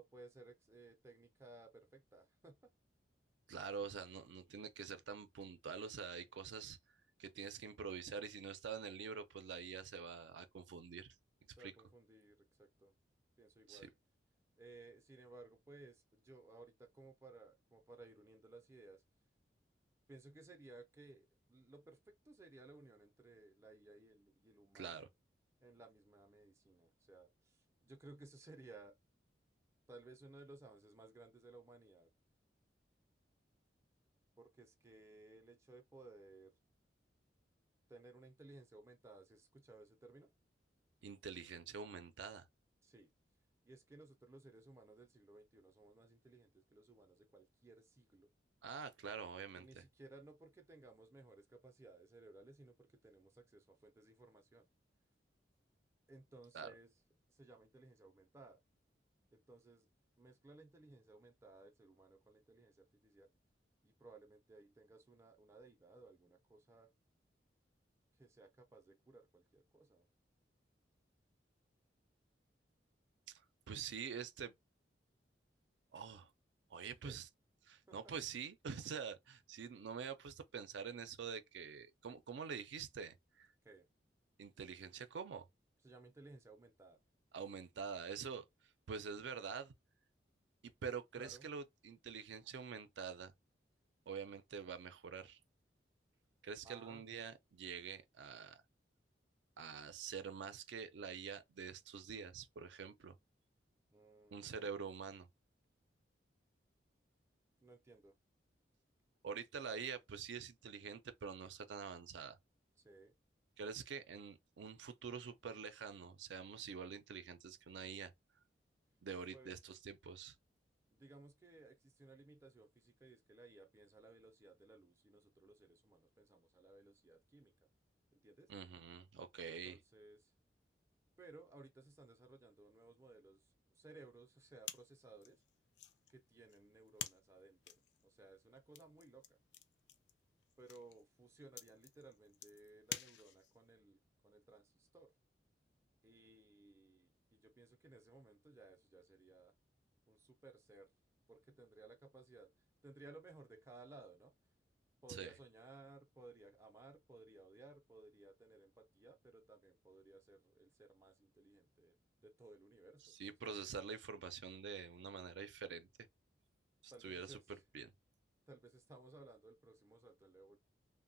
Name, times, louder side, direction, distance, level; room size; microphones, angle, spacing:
voice 1, 0.0-2.7 3.8-3.9 11.5-12.9 13.4-13.9 14.6-19.0 20.1-25.0 25.6-29.0 29.9-32.1 34.4-36.6 37.9-40.3 42.8-43.1 43.6-48.3 49.6-54.7 56.1-56.9 57.3-58.6 59.3-59.9 60.2-63.3 63.8-66.9 68.1-70.1 77.0-77.2 77.9-78.4 83.6-83.9 85.8-87.0 91.2-91.5 96.6-97.1 103.9-104.7 107.6-108.2 112.8-113.1 119.3-119.6 120.9-127.5 128.1-128.5 129.4-130.3 131.2-135.4 136.1-137.7 138.0-139.4 140.6-145.1 146.0-149.5 150.1-150.9 151.3-152.5 152.8-154.3 155.0-162.0 162.2-163.6 166.9-167.6 168.5-170.6, right 2 dB, 15° right, 0.4 m, -60 dB
voice 2, 3.5-6.8 7.2-11.1 11.6-11.7 13.7-13.8 24.7-25.1 41.0-42.5 48.6-49.8 56.5-56.7 73.3-74.5 75.9-76.3 76.7-77.3 77.6-83.5 84.4-85.4 87.3-88.5 88.9-89.7 90.6-93.3 94.1-95.4 96.4-98.6 99.6-103.1 104.3-105.3 109.2-112.4 113.6-118.1 119.0-120.3 128.5-129.8 155.1-155.3 163.0-165.9 166.8-167.4 167.7-167.9, right 6 dB, 80° right, 0.4 m, -47 dB
sound 1, 134.6-143.7, left 10 dB, 70° left, 0.3 m, -52 dB
3.0 x 2.1 x 2.5 m
head